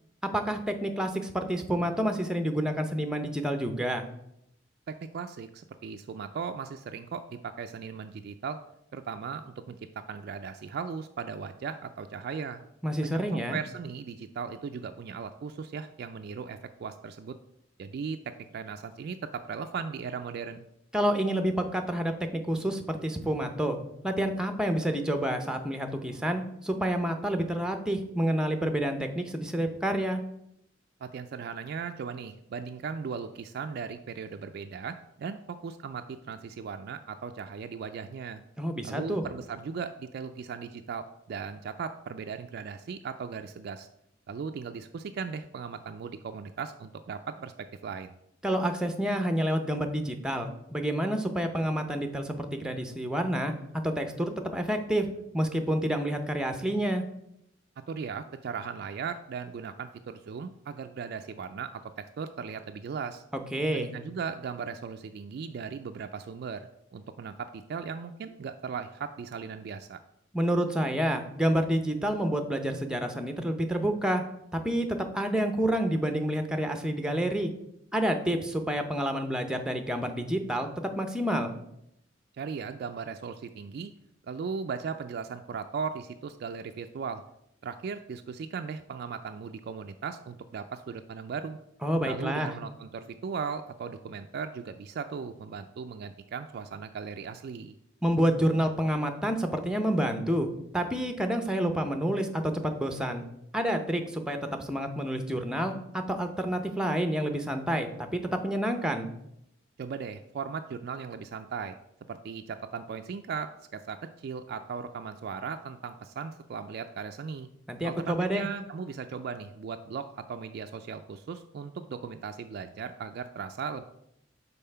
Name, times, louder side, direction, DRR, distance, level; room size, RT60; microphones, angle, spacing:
voice 1, 0.3-4.0 12.8-13.6 20.9-22.1 22.4-23.8 24.0-30.2 38.6-39.3 48.4-53.5 53.8-55.1 55.3-57.0 63.5-63.9 70.3-74.2 74.5-74.9 75.1-77.5 77.9-80.7 81.0-81.5 91.8-92.5 98.0-100.5 100.7-103.2 103.5-109.1 117.7-118.5, right 1 dB, 5° right, 6 dB, 0.6 m, -28 dB
voice 2, 4.9-8.6 8.9-12.6 13.0-17.4 17.8-20.6 31.0-38.4 38.8-43.9 44.3-48.2 57.9-63.2 63.7-70.0 82.4-83.9 84.3-87.2 87.6-91.6 92.0-97.7 109.8-111.8 112.1-117.5 117.8-123.8, right 6 dB, 55° right, 7 dB, 0.3 m, -37 dB
5.5 x 4.1 x 5.5 m, 0.78 s
head